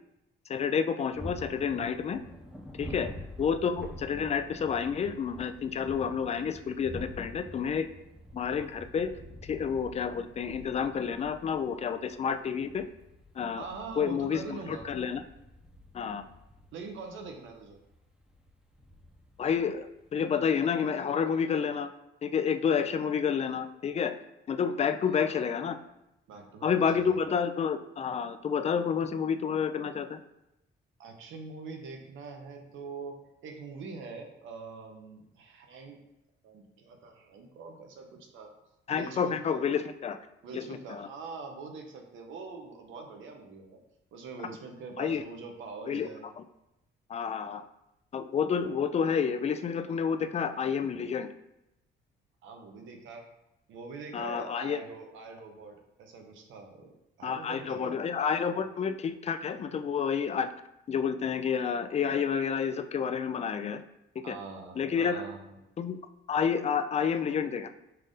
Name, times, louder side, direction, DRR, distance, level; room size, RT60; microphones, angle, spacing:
voice 1, 0.5-2.2 2.8-3.1 3.4-7.9 8.3-9.1 9.4-12.9 13.4-13.6 14.0-15.2 15.9-16.2 19.4-19.9 20.1-21.9 22.2-24.1 24.5-25.8 26.6-30.2 38.9-40.2 40.5-41.1 45.0-45.2 45.9-46.1 46.4-46.5 47.1-47.6 48.1-51.3 54.1-54.8 57.2-60.5 60.9-63.8 64.3-64.4 64.8-65.2 65.8-66.0 66.3-67.7, left 7 dB, 35° left, 10 dB, 0.4 m, -29 dB
sound 1, 1.1-20.7, equal, 5° right, 0.8 m, -48 dB
voice 2, 13.6-14.9 16.7-17.8 25.0-25.4 26.3-27.2 31.0-33.2 33.4-36.0 36.4-38.5 38.9-39.6 40.4-43.8 44.1-46.2 52.4-53.2 53.7-56.9 57.2-58.0 58.5-58.6 64.2-65.6, right 4 dB, 80° right, 3 dB, 0.9 m, -43 dB
5.5 x 2.6 x 3.6 m, 0.90 s
cardioid pair, 90°, 20 cm